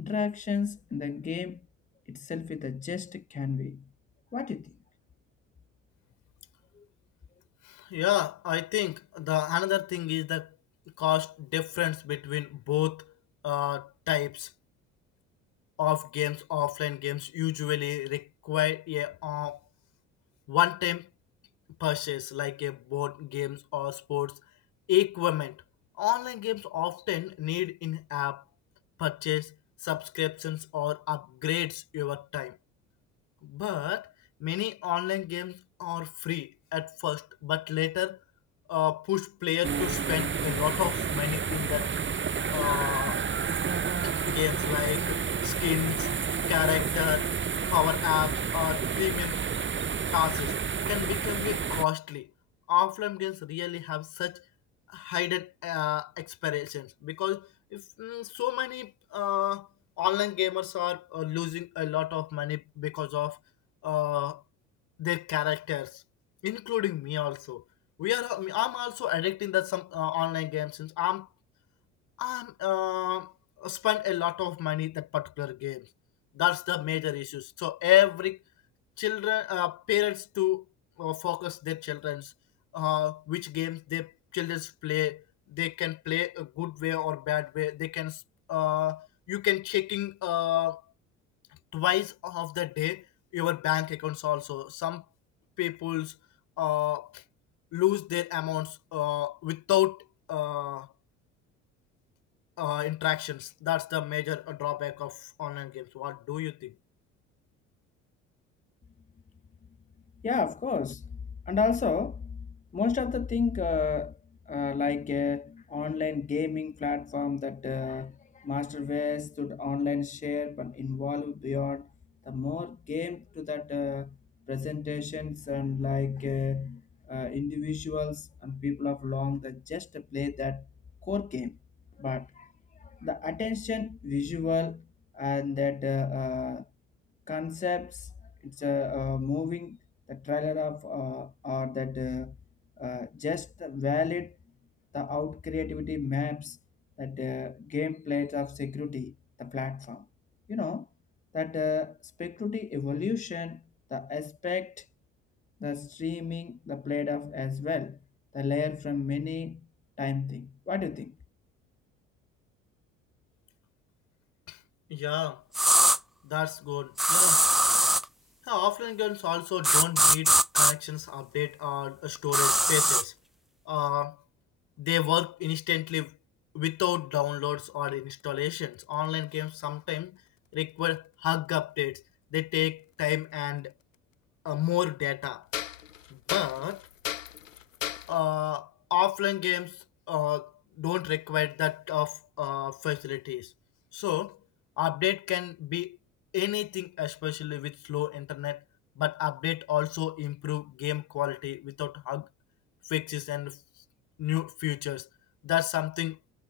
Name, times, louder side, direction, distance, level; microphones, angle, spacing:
voice 1, 0.0-1.6 2.1-3.9 4.3-4.7 6.8-6.9 110.2-111.2 111.5-112.5 112.7-114.2 114.5-121.9 122.3-124.2 124.5-126.8 127.1-130.7 131.0-131.6 132.0-132.5 132.8-134.8 135.1-136.6 137.3-138.1 138.4-139.8 140.1-142.4 142.8-144.4 144.9-146.6 147.0-150.0 150.5-150.9 151.3-153.6 153.9-154.9 155.6-158.0 158.3-159.6 160.0-161.1, left 6 dB, 20° left, 1.0 m, -32 dB
voice 2, 7.7-10.5 11.0-13.0 13.4-14.5 15.8-19.6 20.5-21.1 21.8-24.4 24.9-25.6 26.0-28.4 29.0-29.5 29.8-32.6 33.4-34.1 34.4-38.2 38.7-41.9 42.5-43.2 44.0-46.1 46.5-47.3 47.7-49.4 50.1-50.6 50.9-52.3 52.7-54.4 54.9-59.7 60.0-63.4 63.8-64.4 65.0-66.0 66.4-67.6 68.0-71.3 72.2-73.3 73.6-75.9 76.3-78.4 79.0-80.6 81.0-82.3 82.7-85.2 85.5-88.2 88.5-90.8 91.7-93.0 93.3-95.0 95.6-96.1 96.6-97.2 97.7-100.9 102.6-106.7 164.5-164.6 164.9-165.4 166.2-167.4 168.5-173.1 173.6-174.2 174.8-176.2 176.5-180.2 180.5-182.0 182.3-183.7 184.4-185.4 186.1-186.8 188.1-193.5 193.9-194.4 194.8-196.0 196.3-198.6 199.0-202.3 202.9-203.6 204.2-205.1 205.4-206.2, left 15 dB, 50° left, 5.1 m, -30 dB
sound 1, 39.6-51.9, right 6 dB, 30° right, 6.8 m, -30 dB
sound 2, 165.5-166.0 167.0-168.0 169.6-170.7 172.3-173.0, equal, ahead, 0.4 m, -21 dB
sound 3, 178.2-179.6 180.9-181.0 183.1-183.2 183.9-184.0 185.5-188.2, left 11 dB, 75° left, 1.1 m, -37 dB
figure-of-eight pair, 60°, 39 cm